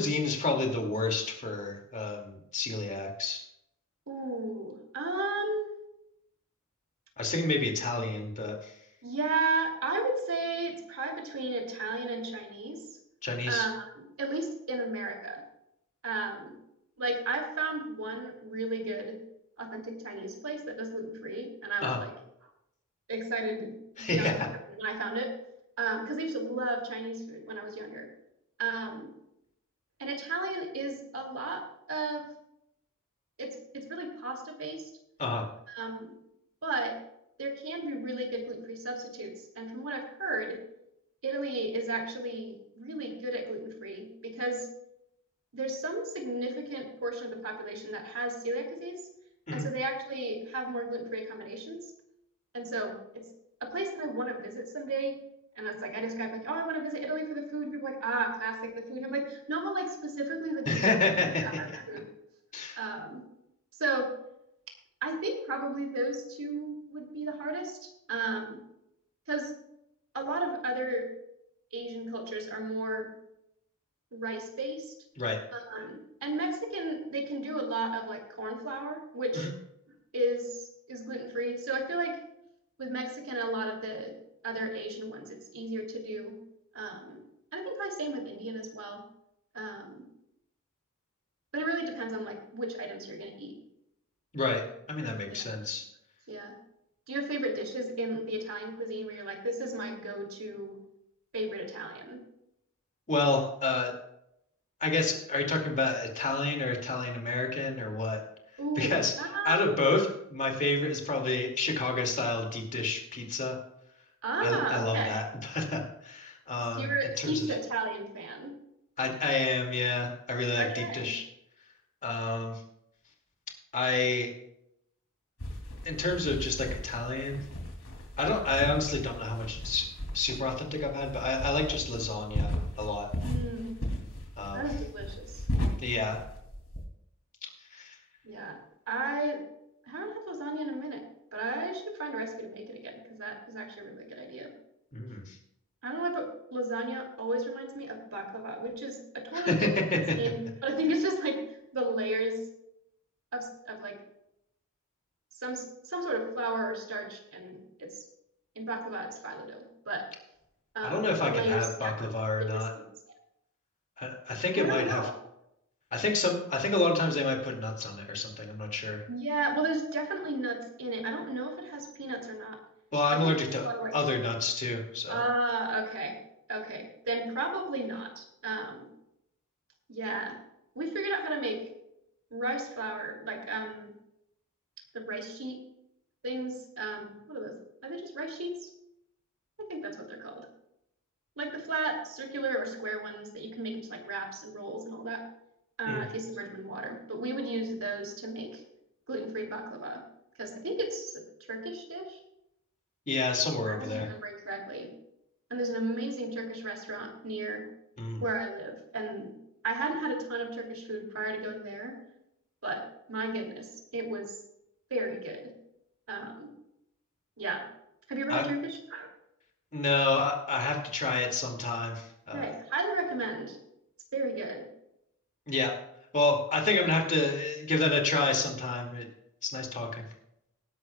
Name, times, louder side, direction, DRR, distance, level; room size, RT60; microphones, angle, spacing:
voice 1, 0.0-3.4 7.2-8.7 13.2-13.7 21.8-22.0 24.0-24.5 35.2-35.4 49.5-49.6 60.7-61.4 62.5-62.8 75.2-75.4 79.3-79.5 94.3-94.6 94.9-95.8 103.1-103.9 104.8-108.2 108.8-109.1 109.4-113.6 114.4-117.5 119.0-121.2 122.0-122.6 123.7-124.3 125.8-127.4 128.2-129.9 130.1-132.5 132.8-133.1 134.4-134.6 135.8-136.2 137.7-138.0 144.9-145.4 149.3-150.0 160.8-162.7 164.0-165.0 165.9-169.0 172.9-173.7 173.9-175.2 195.9-196.1 203.1-204.1 208.0-208.2 218.3-218.4 219.7-222.5 225.5-225.7 226.1-229.1 229.4-230.0, left 3 dB, 35° left, 2 dB, 2.3 m, -29 dB
voice 2, 4.1-5.7 9.0-12.8 13.5-15.4 16.0-16.5 17.0-19.2 19.6-22.1 23.1-23.7 24.0-24.4 24.7-25.3 25.8-28.1 28.6-29.1 30.0-31.6 31.9-32.2 33.4-34.8 35.7-36.1 36.6-36.9 37.4-40.6 41.2-44.6 45.5-49.0 49.5-51.8 52.5-53.2 53.6-55.1 55.6-61.0 61.2-62.0 62.8-63.2 63.8-64.1 65.0-67.8 68.1-68.6 69.3-69.5 70.1-71.1 71.7-73.1 74.1-74.9 75.5-79.5 80.1-80.6 80.9-82.2 82.8-84.1 84.4-86.3 86.7-87.2 87.5-89.0 89.5-90.0 91.5-93.5 95.0-95.5 96.3-96.5 97.1-100.8 101.3-102.2 108.6-109.8 114.2-115.2 116.7-118.5 120.6-121.1 133.2-133.7 134.5-135.4 138.2-138.6 138.9-139.4 139.9-141.0 141.3-144.5 145.8-149.7 150.1-151.4 151.7-152.4 153.3-154.0 155.4-157.9 158.6-160.0 160.7-162.8 164.5-165.1 169.1-172.6 173.1-173.3 173.6-173.9 175.1-176.2 176.5-178.9 179.9-180.4 180.7-181.6 182.3-183.9 184.9-185.6 186.2-187.5 187.8-188.5 189.6-190.5 191.4-195.2 195.8-198.6 199.1-200.0 200.4-201.2 201.5-202.2 203.7-204.9 205.5-207.6 208.2-209.3 209.6-211.9 212.6-214.3 214.9-215.5 216.1-216.5 217.4-217.6 218.1-219.1 222.3-223.6 224.1-224.6, right 2 dB, 70° right, 3 dB, 2.8 m, -34 dB
sound 1, 125.4-136.8, equal, 75° left, 2.9 m, -36 dB
19.0 x 11.0 x 2.3 m, 0.77 s
head